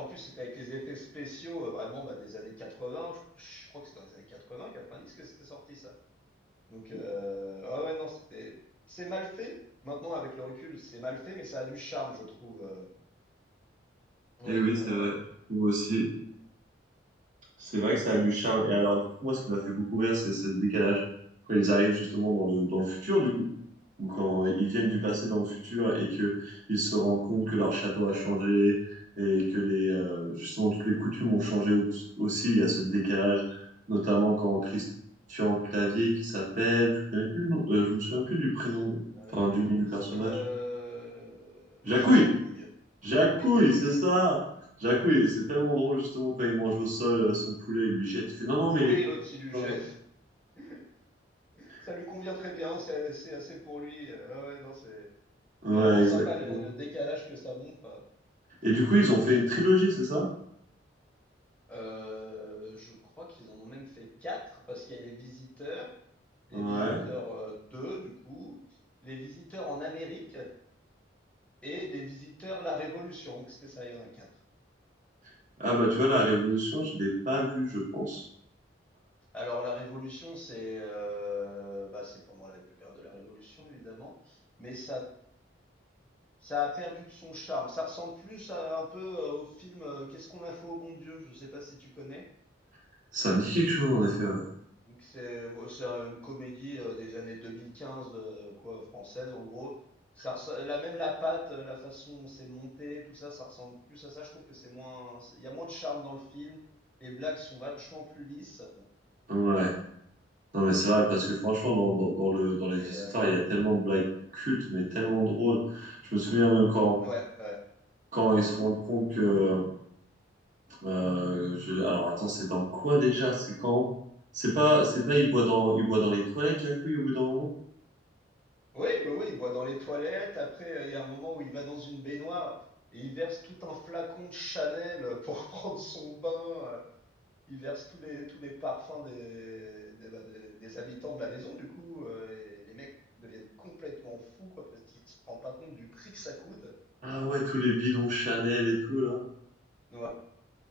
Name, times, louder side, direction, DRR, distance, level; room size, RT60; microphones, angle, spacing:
voice 1, 0.0-5.9 6.7-8.5 8.9-9.6 9.8-12.9 14.4-15.1 39.1-39.8 40.1-42.6 43.3-44.2 48.7-49.9 50.6-50.8 51.6-55.1 55.7-58.0 61.7-65.9 66.5-68.6 69.0-70.5 71.6-74.3 79.3-85.0 86.4-92.2 94.9-99.7 100.2-106.6 107.0-108.7 112.8-113.2 117.0-117.6 128.7-132.5 132.9-136.8 137.5-142.9 143.2-146.7 149.9-150.1, left 1 dB, 5° left, -4 dB, 0.9 m, -39 dB
voice 2, 14.5-15.1 15.5-16.1 17.6-21.0 21.5-23.4 24.0-28.8 29.2-33.6 33.9-34.8 35.3-39.0 39.3-40.3 41.8-42.3 43.0-44.4 44.8-48.9 49.5-49.8 51.7-51.8 55.6-56.6 58.6-60.3 66.5-67.0 75.6-78.2 93.1-94.4 109.3-109.7 110.5-114.0 114.3-117.0 118.1-119.7 120.8-123.8 124.3-127.5 147.0-149.2, equal, 45° right, -4 dB, 1.3 m, -27 dB
7.1 x 2.4 x 2.8 m, 0.70 s
head